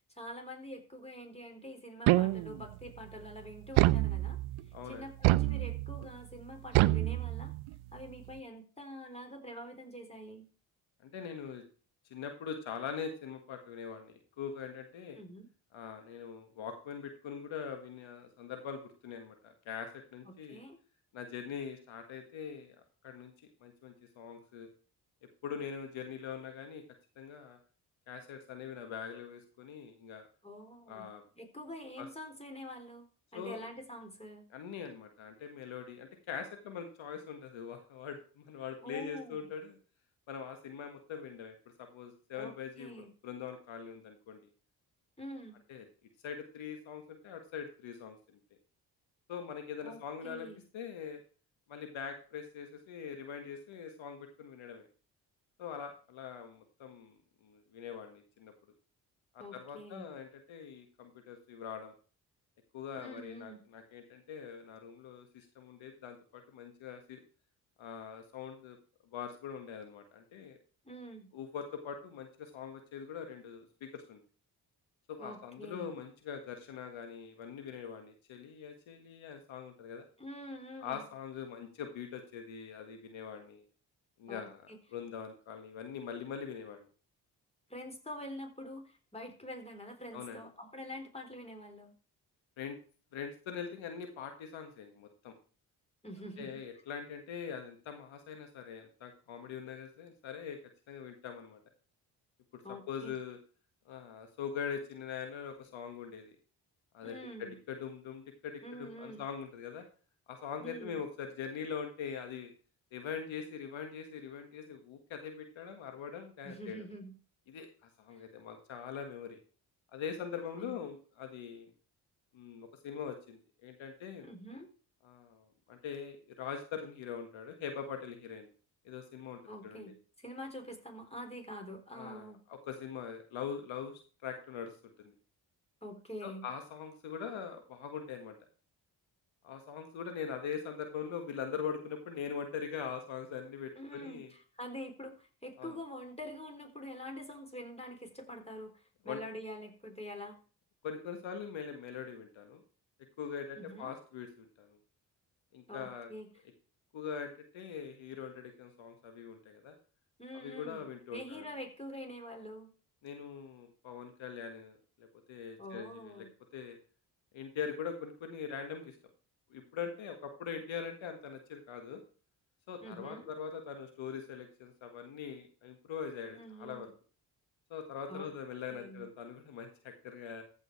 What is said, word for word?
చాలామంది ఎక్కువగా ఏంటి అంటే ఈ సినిమా పాటలు, భక్తి పాటలు అలా వింటూ ఉంటారు గదా! అవునండి. చిన్నప్పటి నుంచి మీరు ఎక్కువగా సినిమా పాటలు వినేవాళ్ళా? అవి మీపై ఎంతలాగా ప్రభావితం చేశాయి? అంటే నేను చిన్నప్పుడు చాలానే సినిమా పాటలు వినేవాడిని. ఎక్కువగా ఏంటంటే హుహు. ఆహ్, నేను వాక్‌మ్యాన్ పెట్టుకొని గూడా విన్న సందర్భాలు గుర్తున్నాయన్నమాట. క్యాసెట్ నుంచి ఓకే. నా జర్నీ స్టార్ట్ అయితే అక్కడి నుంచి మంచి మంచి సాంగ్స్ ఎప్పుడు నేను జర్నీలో ఉన్నా గానీ ఖచ్చితంగా క్యాసెట్స్ అనేవి నా బ్యాగ్‌లో వేసుకొని ఇంగ ఓహ్! ఆహ్, ఎక్కువగా ఏం బస్ సాంగ్స్ వినేవాళ్ళు? సో అంటే ఎలాంటి సాంగ్స్? అన్నీ అన్నమాట. అంటే మెలోడీ అంటే క్యాసెట్‌లో మనకు చాయిస్ ఉండదు. వా వాడు మన వాడు ప్లే చేస్తూ ఓహ్! ఉంటాడు. మనం ఆ సినిమా మొత్తం వినడమే. ఇప్పుడు suppose 'seven by G' okay. బృ 'Brindavan colony' ఉందనుకోండి. హ్మ్. అంటే ఇటు సైడ్ మూడు సాంగ్స్ ఉంటాయి. అటు సైడ్ మూడు సాంగ్స్ ఉంటాయి. సో, మనకేదైనా సాంగ్ ఓకే. వినాలనిపిస్తే మళ్ళీ బ్యాక్ ప్రెస్ చేసేసి రివైండ్ చేసి సాంగ్ పెట్టుకొని వినడమే. సో, అలా అలా మొత్తం హ్మ్, వినేవాడిని చిన్నప్పుడు. ఆ ఓకే. తర్వాత ఏంటంటే ఈ కంప్యూటర్స్ ఇవి రావడం. ఎక్కువగా హ్మ్. మరి హ్మ్. నాకు నాకేంటంటే నా రూమ్‌లో సిస్టమ్ ఉండేది. దాంతో పాటు మంచిగా సి ఆహ్, సౌండ్ బార్స్ కూడా ఉండేదన్నమాట. అంటే హ్మ్. ఊఫర్‌తో పాటు మంచిగా సాంగ్ వచ్చేది కూడా రెండు స్పీకర్స్ ఉండేవి. సో, అసలు ఓకే. అందులో మంచిగా 'ఘర్షణ' గాని ఇవన్నీ వినేవాడిని. 'చెలియా చెలియా' అని సాంగ్ ఉంటది కదా! హ్మ్. ఆ హ్మ్. సాంగ్ మంచిగా బీట్ వచ్చేది. అది వినేవాడిని. ఇంగా ఓకే. 'బృందావన్ కాలనీ' ఇవన్నీ మళ్ళీ మళ్ళీ వినేవాడిని. ఫ్రెండ్స్‌తో వెళ్ళినప్పుడు బయటికి వెళ్తాం గదా! ఫ్రెండ్స్‌తో. అవునండి. అప్పుడు ఎలాంటి పాటలు వినేవాళ్ళు? ఫ్రెండ్స్ ఫ్రెండ్స్‌తోనెళ్తే ఇంక అన్ని పార్టీ సాంగ్సే మొత్తం. అంటే ఎట్లాంటంటే అదెంత మాస్ అయినా సరే, ఎంత కామెడీ ఉన్నా సే సరే ఖచ్చితంగా వింటామనమాట. ఇప్పుడు ఓకే. సపోజ్ ఆహ్, 'సోగ్గాడే చిన్ననాయన'లో ఒక సాంగ్ ఉండేది. అదే డిక్క హ్మ్. డిక్క డుమ్ డుమ్ డిక్క డిక్క హ్మ్. డుమ్ అని హ్మ్. సాంగ్ ఉంటది గదా! ఆ సాంగ్ అయితే హ్మ్. మేము ఒకసారి జర్నీలో ఉంటే అది రివైండ్ చేసి, రివైండ్ చేసి, రివైండ్ చేసి ఊకే అదే పెట్టడం, అరవడం, డాన్స్ చేయడం. ఇదే ఆ సాంగ్ అయితే మాకు చాలా మెమరీ. అదే సందర్భంలో ఓహ్! అది హ్మ్. ఒక సినిమా వచ్చింది. ఏంటంటే హుహు. ఆహ్, అంటే 'రాజ్ తరుణ్' హీరో ఉంటాడు. 'హేబా పటేల్' హీరోయిన్. ఏదో సినిమా ఉంటది ఓకే. చూడండి. సినిమా చూపిస్తామా? అది కాదు. ఆ! ఆ! ఒక cinema love love ట్రాక్‌తో నడుస్తుంటుంది. Okay. So, ఆ సాంగ్స్ గూడా బాగుంటాయన్నమాట. ఆ సాంగ్స్ గూడా నేను అదే సందర్భంలో వీళ్ళందరూ పడుకున్నప్పుడు నేను ఒంటరిగా ఆ సాంగ్స్ అన్నీ పెట్టుకొని హ్మ్. అదే ఇప్పుడు అవును. ఎక్కువగా ఒంటరిగా ఉన్నప్పుడు ఎలాంటి సాంగ్స్ వినడానికి ఇష్టపడతారు? ఒన్ మెలోడీయా? లేకపోతే ఎలా? కొన్ని కొన్ని సార్లు మెలో మెలోడీ వింటాను. ఎక్కువగా ఏంటంటే హుహు. ఫాస్ట్ బీట్స్ వింటాను. ఇంకా ఓకే. ఎక్కువగా ఏంటంటే హీరో ఇంట్రడక్షన్ సాంగ్స్ అవి ఇవి ఉంటాయి గదా! హ్మ్. అవి గూడా హ్మ్. వింటూ ఏ హీరో ఉంటానన్నమాట. ఎక్కువగా వినేవాళ్ళు? నేను 'పవన్ కళ్యాణ్' లేకపోతే 'చిరంజీవి' ఓహ్! లేకపోతే 'ఎన్టీఆర్' కూడా కొన్ని కొన్ని ర్యాండమ్‌గా ఇష్టం. ఇప్పుడంటే ఒకప్పుడు 'ఎన్టీఆర్' అంటే అంత నచ్చేది కాదు. సో, హుహు. తర్వాత తర్వాత తను స్టోరీ సెలక్షన్స్ అవన్నీ ఇంప్రూవైజ్ అయ్యాడు చాలా హ్మ్. వరకు. సో, తర్వాత తర్వాత మెల్లగా ఓకే. నచ్చడం తను కూడా మంచి యాక్టర్‌గా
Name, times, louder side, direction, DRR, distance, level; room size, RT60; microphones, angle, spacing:
voice 1, 0.1-4.4 4.8-7.5 7.9-10.5 15.1-15.5 20.2-20.8 30.4-31.1 31.4-33.1 33.3-34.5 38.8-39.5 42.4-43.1 45.2-45.6 49.8-50.6 59.4-60.1 63.0-63.6 70.8-71.3 75.2-75.9 80.2-81.1 84.3-84.8 87.7-91.9 96.0-96.6 102.6-103.1 107.0-107.6 108.6-109.2 110.6-111.0 116.4-117.2 118.1-118.3 120.6-120.8 124.2-124.7 129.5-132.4 135.8-136.5 143.8-150.4 153.5-154.0 155.7-156.3 160.2-160.8 161.1-162.7 165.6-166.3 172.8-173.3 176.3-176.9 178.1-178.3 178.7-179.1, equal, 10° left, 3 dB, 4.0 m, -46 dB
sound 1, 2.1-2.7 3.8-4.6 5.2-6.0 6.7-7.8, right 18 dB, 70° right, 0.6 m, -27 dB
voice 2, 4.7-5.0 11.0-11.6 12.1-15.2 15.7-20.6 21.1-22.7 23.0-23.3 23.6-24.7 25.4-26.8 27.2-27.6 28.1-30.3 30.9-31.2 32.0-32.1 33.3-33.6 34.5-39.8 40.3-44.4 45.7-45.8 46.2-48.4 49.3-50.5 50.7-51.2 51.7-54.9 55.6-57.1 57.4-58.5 59.3-61.9 62.7-67.2 67.8-68.8 69.1-70.6 71.3-74.2 75.1-80.0 80.8-83.6 84.2-84.6 84.9-86.8 90.1-90.4 92.6-92.8 93.1-95.3 96.4-100.6 100.9-101.6 102.5-103.4 103.8-106.3 106.9-107.1 107.7-109.8 110.3-112.5 112.9-116.8 117.5-119.4 119.9-121.7 122.3-124.3 125.0-128.5 128.8-129.9 131.9-133.9 134.2-134.7 135.0-135.1 136.2-138.3 139.4-144.3 145.6-145.8 149.0-149.2 150.8-152.6 153.2-154.8 155.5-156.1 156.9-159.7 160.3-161.4 163.0-166.2 166.5-166.8 167.3-169.0 169.5-172.0 172.7-176.9 177.7-180.4, left 7 dB, 70° left, 6 dB, 1.7 m, -42 dB
14.5 x 5.5 x 4.7 m, 0.37 s
hypercardioid pair, 40°, 49 cm